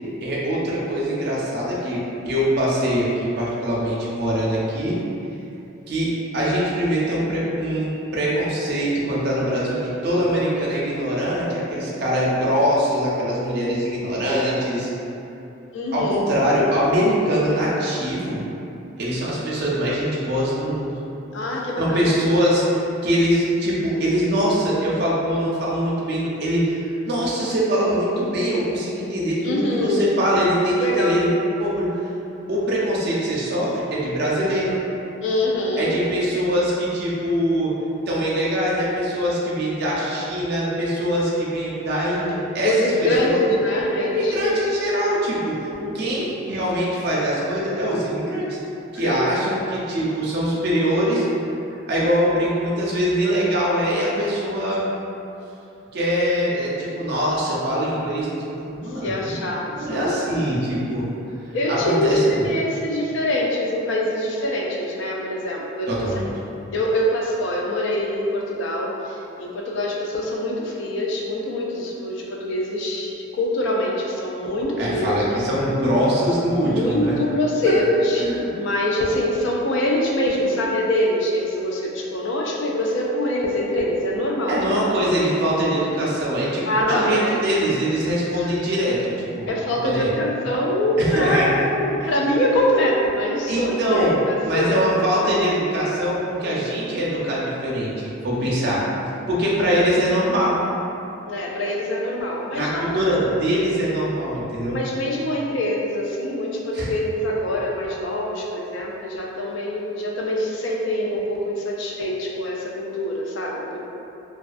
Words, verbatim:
É outra coisa engraçada que eu passei aqui, particularmente morando aqui, que a gente primeiro tem um pre um preconceito quando tá no Brasil que todo americano é ignorante, aqueles caras grossos, aquelas mulheres ignorantes. Ao Uhum. contrário, o americano nativo, eles são as pessoas mais gente boas do mundo. Ah, que São bacana. pessoas que eles, tipo, eles nossa, eu falo quando falam muito bem do ele: "Nossa, você fala muito bem, eu consigo entender tudo que Uhum. você fala", ele tenta entender, Legal. ele procura o preconceito que você sofre é de brasileiro. É Uhum. de pessoas que, tipo, estão ilegais, é pessoas que vêm da China, pessoas que vêm da Índia. Os Essas pessoas imigrantes, né, imigrante em geral, tipo, quem realmente faz as coisas é os imigrantes, que acham que, tipo, são superiores. Aí igual eu brinco muitas vezes, bem legal é a pessoa que é é tipo: "Nossa, fala inglês tudo", Se mano, achar, não é sim. assim, tipo, E tipos de acontece muito. experiências diferentes em países diferentes, né, por exemplo, eu não sei, Totalmente. eu eu passo ó, eu morei em Portugal, em Portugal as pessoas são muito frias, muito, muito os os portugueses culturalmente são muito É, fala frios, que são grossos no último, né. muito grosseiros, mas, assim, são com eles mesmo, sabe, é deles, eles são grosseiro conosco e grosseiro com eles, entre eles, é É, normal. não é uma coisa de falta de educação, é tipo, Ah, é o não, jeito é deles, eles respondem direto, tipo, É falta de ele educação, pra pra mim é completo, mas tudo bem, Então, mas é uma paciência. falta de educação, porque a gente é educado diferente, vou pensar, porque pra eles é normal. É, pra eles é normal, mas Na na cultura deles é normal, entendeu. mas mesmo entre eles, assim, muitos portugueses agora mais novos, por exemplo, já estão meio já também se sentem um pouco insatisfeitos com essa cultura, sabe, do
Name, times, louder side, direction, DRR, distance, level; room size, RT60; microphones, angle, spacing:
voice 1, 0.2-5.0 5.9-14.9 15.9-18.4 19.0-21.0 21.5-31.3 31.6-31.9 32.5-34.8 35.8-37.7 38.1-42.8 43.0-43.4 44.2-45.7 45.9-48.6 48.9-51.2 51.7-54.9 55.9-58.3 58.6-59.4 59.7-61.1 61.7-62.4 65.9-66.3 74.8-77.1 77.6-77.8 78.2-78.4 84.5-89.5 89.8-90.1 91.0-91.5 92.0-92.1 93.5-94.2 94.5-98.8 99.3-100.6 102.5-104.8 106.7-106.9, equal, 50° right, -6 dB, 0.4 m, -23 dB
voice 2, 15.7-16.2 21.3-22.1 29.4-30.0 30.8-31.2 35.2-35.9 42.6-44.6 45.6-46.2 49.0-49.3 59.0-60.3 61.5-66.1 66.7-75.2 76.6-84.6 86.6-87.3 88.4-88.5 89.5-94.8 98.4-98.5 98.8-98.9 99.5-99.7 101.2-103.0 104.7-113.8, left 1 dB, 65° left, -2 dB, 0.4 m, -24 dB
2.3 x 2.3 x 2.4 m, 2.8 s
head